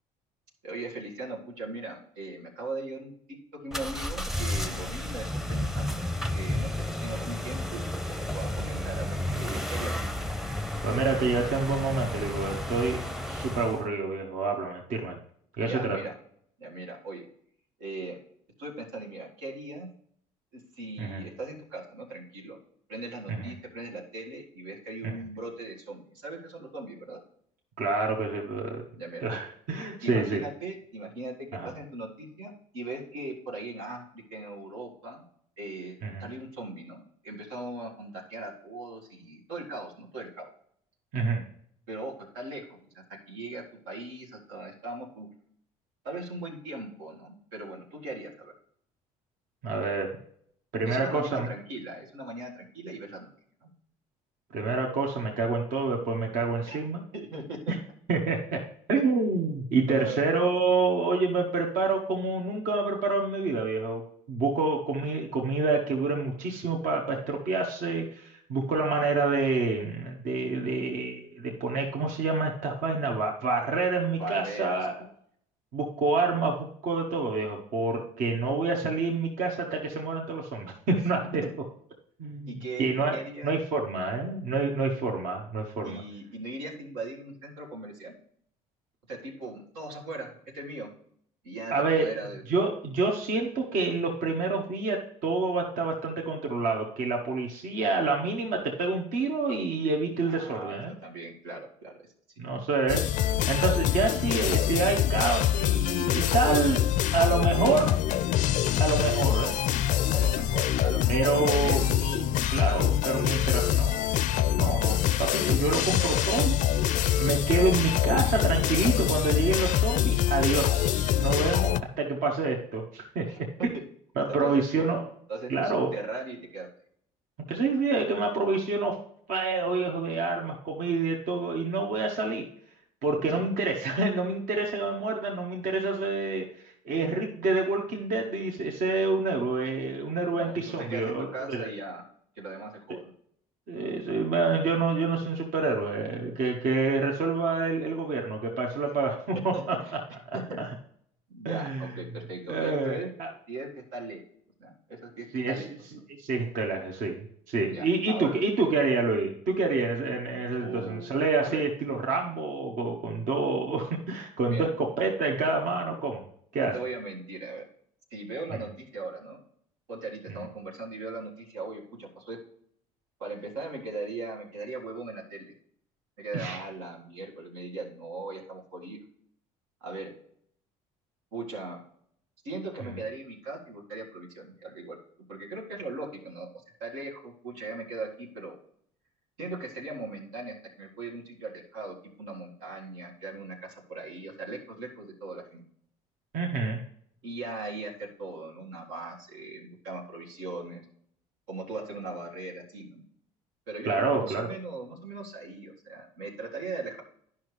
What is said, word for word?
Oye, Feliciano, pucha, mira, eh, me acabo de llegar un TikTok de un amigo que lo vi y me sorprendió bastante, porque no sé si en algún tiempo tú has jugado a comentar a través de historias. Pues mira, pillaste un buen momento, digo, estoy súper aburrido, viejo, háblame, tírame. ¿De qué se Ya, mira, trata? ya, mira, oye, eh, estuve pensando, y mira, ¿qué harías si Ujú, estás en tu casa, ¿no? Tranquilo, prendes las ujú. noticias, prendes la tele y ves que hay Ujú. un brote de zombies? ¿Sabes qué son los zombies, verdad? Claro que sí, Ya, mira. pues. Sí, sí. Imagínate, imagínate que estás Ajá. en tu noticia y ves que por ahí en África, en Europa, eh, Ujú, salió un zombie, ¿no? Empezó a contagiar a todos y todo el caos, ¿no? Todo el caos. ujú. Pero ojo, está lejos, o sea, hasta que llegue a tu país, hasta donde estamos, uf, tal vez un buen tiempo, ¿no? Pero bueno, ¿tú qué harías? A ver. A ver, Es primera una mañana cosa, tranquila, es una mañana tranquila y ves las noticias, ¿no? primera cosa, me cago en todo, después me cago encima. Y Ah, tercero, oye, me preparo como nunca me he preparado en mi vida, viejo. Busco comi- comida que dure muchísimo para estropearse. Busco la manera de, de, de, de poner, ¿cómo se llama estas vainas? Ba- barrera en mi barreras, casa. Busco armas, busco de todo, viejo. Porque no voy a salir en mi casa hasta que se mueran todos los hombres. Una de dos. ¿y qué, Y no y hay, qué no hay harías? forma, ¿eh? No hay, no hay forma, no hay forma. ¿Y, y no irías a invadir un centro comercial? O sea, tipo, todos afuera, este es mío. Y ya te A ver, apodera de... yo, yo siento que en los primeros días todo va a estar bastante controlado, que la policía a la mínima te pega un tiro y evite el Ah, desorden, eso ¿eh? también, claro, claro, eso sí. No sé, ¿eh? Entonces ya si, si hay caos y, y tal, a lo mejor, a lo mejor, ¿eh? A lo mejor, claro. Pero, claro, pero mientras no, no, tú sabes, yo, yo lo compro todo, me quedo en mi casa tranquilito cuando lleguen los zombies, adiós, nos vemos hasta que pase esto. Me O sea, lo haces tu, aprovisiono, lo haces tu claro, subterráneo y te quedas ahí. aunque sí, sí, es que me aprovisiono feo, viejo, de armas, comida y de todo, y no voy a salir, porque no me interesa, no me interesa que me muerdan, no me interesa ser eh, Rick de The Walking Dead y se- ser un héroe, un héroe No, tú te anti-zombie, quedas en tu casa y olvídate. ya, que los demás se jodan. Sí, sí, man, yo no, yo no soy un superhéroe, que, que resuelva el, el gobierno, que para eso le pagamos. Ya, ok, perfecto. Esto es, Eh, si es que está lejos, o sea, eso sí es que Sí, está es, lejos, sí, ¿no? sí, Estela, sí, sí. Ya, ¿Y, y tú, qué- ahora, y tú qué harías, Luis? ¿Tú qué harías en, en esa situación? uh, ¿Sale a así ver, estilo Rambo, co- con, dos, con dos mira, escopetas en cada mano? ¿Cómo? ¿Qué no te haces? voy a mentir, a ver, si veo la Ujú, noticia ahora, ¿no? Ponte ahorita, ujú, estamos conversando y veo la noticia, oye, pucha, pasó esto. Para empezar, me quedaría, me quedaría huevón en la tele. Me quedaría, ah, la miércoles, me diría, no, ya estamos jodidos. A ver, pucha, siento que me ujú. quedaría en mi casa y buscaría provisiones, al igual que tú, porque creo que es lo lógico, ¿no? O sea, está lejos, pucha, ya me quedo aquí, pero siento que sería momentáneo hasta que me pueda ir a un sitio alejado, tipo una montaña, quedarme en una casa por ahí, o sea, lejos, lejos de toda la gente. Ujú. Y ya ahí hacer todo, ¿no? Una base, buscar más provisiones, como tú hacer una barrera, así, ¿no? Pero yo creo que Claro, más o claro. menos, más o menos ahí, o sea, me trataría de alejar.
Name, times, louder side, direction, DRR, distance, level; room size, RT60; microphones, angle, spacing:
voice 1, 0.6-6.1 6.3-9.9 15.6-16.1 16.6-17.3 17.8-18.2 18.6-19.9 20.5-22.6 22.9-27.2 29.0-29.3 30.0-35.2 35.6-40.5 41.9-42.7 42.9-45.3 46.0-48.5 50.9-53.3 53.6-53.7 56.7-56.8 57.1-57.7 59.9-60.2 74.1-74.8 81.0-81.1 81.4-81.5 82.5-83.6 85.8-88.1 89.1-90.9 91.4-92.4 100.2-101.9 110.1-111.9 123.2-123.8 124.2-124.9 125.3-126.7 133.3-133.4 140.3-142.0 142.4-143.1 149.3-150.6 151.3-153.1 153.5-154.2 154.6-155.7 155.9-156.0 157.7-158.4 160.6-161.1 161.4-161.6 164.5-164.7 166.6-167.6 168.1-169.4 169.9-172.4 173.2-175.5 176.2-179.1 179.8-180.1 181.3-181.8 182.4-185.0 185.3-188.6 189.4-195.6 197.2-200.8 201.5-203.0 203.7-207.0, right 2 dB, 90° right, -1 dB, 1.8 m, -39 dB
sound 1, 3.7-13.9, left 1 dB, ahead, 0.6 m, -32 dB
voice 2, 10.8-15.2 15.6-16.0 21.0-21.2 23.3-23.5 25.0-25.1 27.8-28.8 29.2-30.4 31.5-31.7 36.0-36.2 41.1-41.4 49.6-50.2 50.7-51.5 54.5-57.0 57.7-57.8 58.1-74.9 75.7-81.4 82.2-83.2 83.4-86.0 91.7-92.1 92.5-100.9 102.4-103.1 103.5-108.0 108.8-109.6 111.1-114.0 114.5-123.3 124.2-125.0 125.5-125.9 127.5-129.0 129.3-132.5 133.0-141.7 142.9-143.0 143.7-149.8 150.6-150.7 151.4-151.9 152.5-153.3 155.3-155.6 156.2-166.2 166.5-166.7 170.3-170.5 176.3-176.6 196.3-196.8 203.9-204.5, right 3 dB, 65° right, 1 dB, 1.2 m, -28 dB
sound 2, 102.9-121.8, left 12 dB, 60° left, 0.4 m, -25 dB
10.5 x 5.6 x 3.2 m, 0.66 s
supercardioid pair, 85°, 15 cm